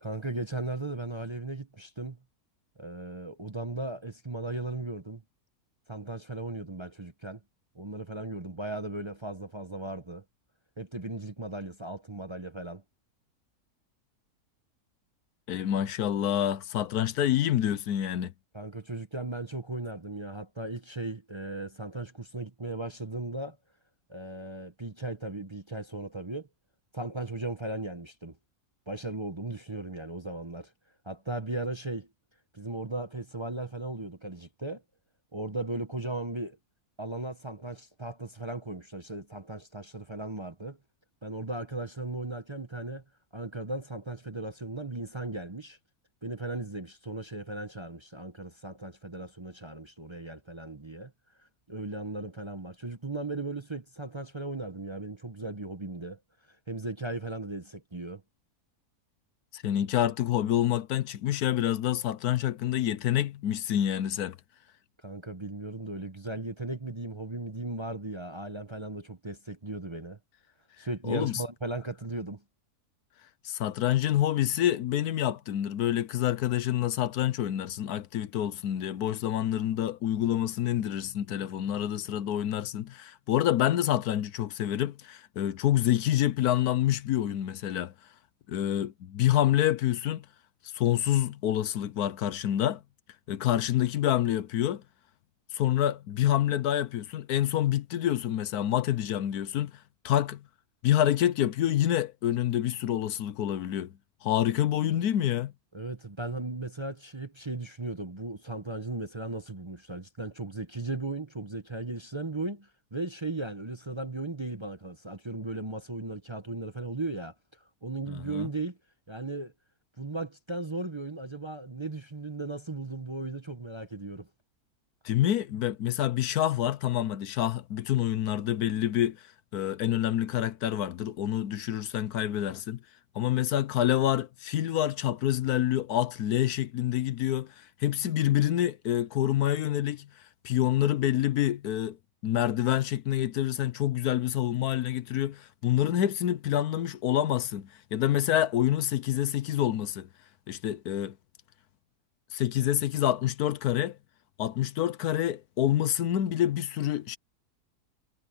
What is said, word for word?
Kanka geçenlerde de ben aile evine gitmiştim. Ee, Odamda eski madalyalarımı gördüm. Satranç falan oynuyordum ben çocukken. Onları falan gördüm. Bayağı da böyle fazla fazla vardı. Hep de birincilik madalyası, altın madalya falan. Ey maşallah. Satrançta iyiyim diyorsun yani. Kanka çocukken ben çok oynardım ya. Hatta ilk şey e, satranç kursuna gitmeye başladığımda e, bir iki ay tabii, bir iki ay sonra tabii satranç hocamı falan yenmiştim. Başarılı olduğumu düşünüyorum yani o zamanlar. Hatta bir ara şey bizim orada festivaller falan oluyordu Kalecik'te. Orada böyle kocaman bir alana satranç tahtası falan koymuşlar. İşte satranç taşları falan vardı. Ben orada arkadaşlarımla oynarken bir tane Ankara'dan Satranç Federasyonu'ndan bir insan gelmiş. Beni falan izlemişti. Sonra şeye falan çağırmıştı. Ankara Satranç Federasyonu'na çağırmıştı oraya gel falan diye. Öyle anılarım falan var. Çocukluğumdan beri böyle sürekli satranç falan oynardım ya. Benim çok güzel bir hobimdi. Hem zekayı falan da destekliyor. Seninki artık hobi olmaktan çıkmış ya. Biraz daha satranç hakkında yetenekmişsin yani sen. Kanka bilmiyorum da öyle güzel yetenek mi diyeyim, hobi mi diyeyim vardı ya. Ailem falan da çok destekliyordu beni. Sürekli Oğlum s- yarışmalara falan katılıyordum. satrancın hobisi benim yaptığımdır. Böyle kız arkadaşınla satranç oynarsın aktivite olsun diye. Boş zamanlarında uygulamasını indirirsin telefonuna. Arada sırada oynarsın. Bu arada ben de satrancı çok severim. Ee, çok zekice planlanmış bir oyun mesela. Ee, bir hamle yapıyorsun. Sonsuz olasılık var karşında. Ee, karşındaki bir hamle yapıyor. Sonra bir hamle daha yapıyorsun. En son bitti diyorsun mesela mat edeceğim diyorsun. Tak bir hareket yapıyor. Yine önünde bir sürü olasılık olabiliyor. Harika bir oyun değil mi ya? Evet ben hem mesela şey- hep şey düşünüyordum. Bu satrancını mesela nasıl bulmuşlar? Cidden çok zekice bir oyun. Çok zekayı geliştiren bir oyun. Ve şey yani öyle sıradan bir oyun değil bana kalırsa. Atıyorum böyle masa oyunları, kağıt oyunları falan oluyor ya. Onun gibi bir oyun Aha. değil. Yani bulmak cidden zor bir oyun. Acaba ne düşündün de nasıl buldun bu oyunu çok merak ediyorum. Değil mi? Ve mesela bir şah var. Tamam hadi şah bütün oyunlarda belli bir e, en önemli karakter vardır. Onu düşürürsen kaybedersin. Ama mesela kale var, fil var, çapraz ilerliyor, at L şeklinde gidiyor. Hepsi birbirini e, korumaya yönelik. Piyonları belli bir e, merdiven şekline getirirsen çok güzel bir savunma haline getiriyor. Bunların hepsini planlamış olamazsın. Ya da mesela oyunun sekize sekiz olması. İşte e, sekize sekiz altmış dört kare. altmış dört kare olmasının bile bir sürü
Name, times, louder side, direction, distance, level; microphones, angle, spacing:
voice 1, 0.0-2.2 2.8-5.2 5.9-7.4 7.7-10.2 10.8-12.8 18.5-23.6 24.1-26.5 26.9-28.4 28.9-30.7 31.0-32.1 32.5-34.8 35.3-36.6 37.0-40.8 41.2-43.0 43.3-45.8 46.2-51.1 51.4-56.2 56.7-58.2 65.0-70.2 70.8-72.4 105.7-118.8 119.1-119.5 120.0-124.3, right 2 dB, 20° right, 0.9 m, -37 dB
voice 2, 15.5-18.3 59.5-64.4 71.1-71.4 73.4-87.9 88.5-90.3 90.7-92.8 93.3-94.8 95.5-99.7 100.0-100.4 100.8-103.9 104.2-105.5 118.1-118.5 125.0-132.8 133.1-142.0 142.2-150.1 150.5-151.2 152.3-154.0 154.4-157.2, left 12 dB, 75° left, 1.2 m, -27 dB
omnidirectional pair, 1.7 m